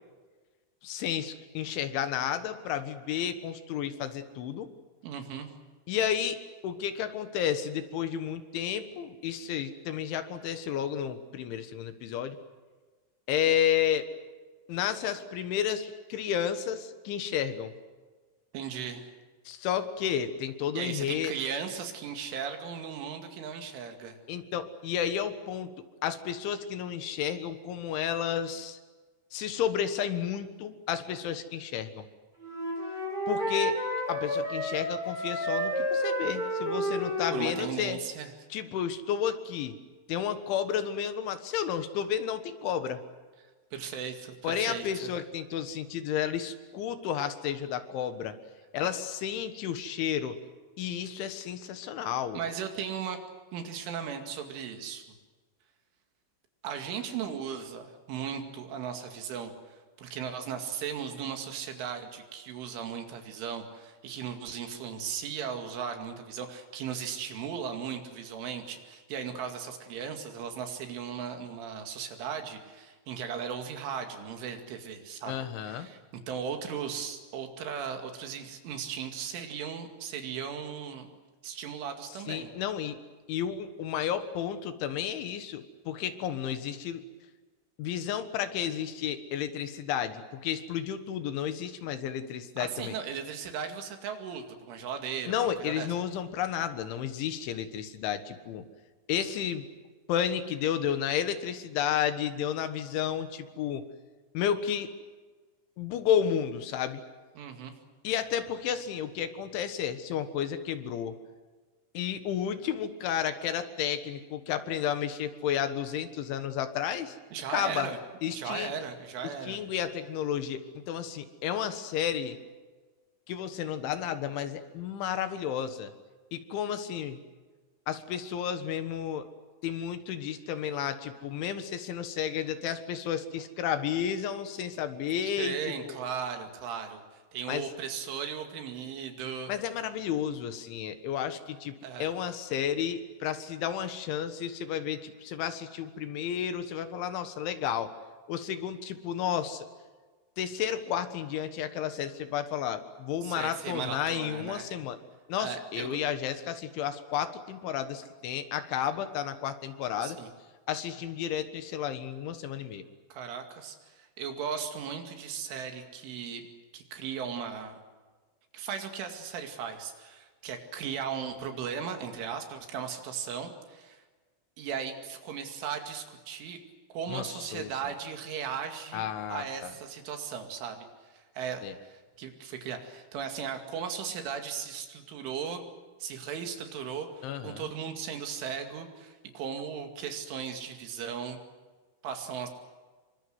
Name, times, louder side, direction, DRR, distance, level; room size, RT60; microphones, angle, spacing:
voice 1, 0.8-4.7 5.9-6.4 6.6-12.4 13.3-14.1 14.7-17.7 19.5-21.3 24.3-25.7 26.0-28.8 29.3-32.1 33.3-33.8 34.1-38.0 38.5-39.8 40.1-43.0 44.4-48.4 48.7-50.4 50.8-52.4 75.3-75.9 82.3-83.0 83.3-87.0 87.8-93.0 95.3-98.7 99.1-99.7 100.1-103.8 104.4-104.9 105.8-107.0 108.1-111.2 112.0-117.2 117.5-117.9 118.2-118.7 119.5-122.4 123.3-125.9 126.3-127.2 127.9-129.3 129.6-135.6 135.9-136.0 137.5-137.7 139.5-147.9 148.3-149.7 150.4-155.0 155.3-160.2 160.7-162.8 177.1-177.7 178.9-179.7 181.6-181.7 187.2-187.7, left 9 dB, 75° left, 10 dB, 3.7 m, -32 dB
voice 2, 5.0-5.5 18.5-19.1 20.8-24.2 37.3-38.3 43.7-45.1 52.3-53.2 53.5-55.0 56.6-76.0 76.3-81.1 81.4-82.5 92.6-95.9 107.4-107.7 117.3-118.0 118.3-119.7 135.3-139.5 141.8-142.1 153.2-154.7 155.4-156.0 160.0-160.3 163.1-166.4 166.7-167.8 168.5-174.0 174.6-176.6 176.9-185.6 186.0-191.4 192.0-192.5, right 7 dB, 75° right, 5 dB, 4.7 m, -37 dB
Wind instrument woodwind instrument, 32.4-37.7, equal, 10° right, 7.7 m, -31 dB
27.0 x 24.0 x 7.9 m, 1.4 s
omnidirectional pair, 5.6 m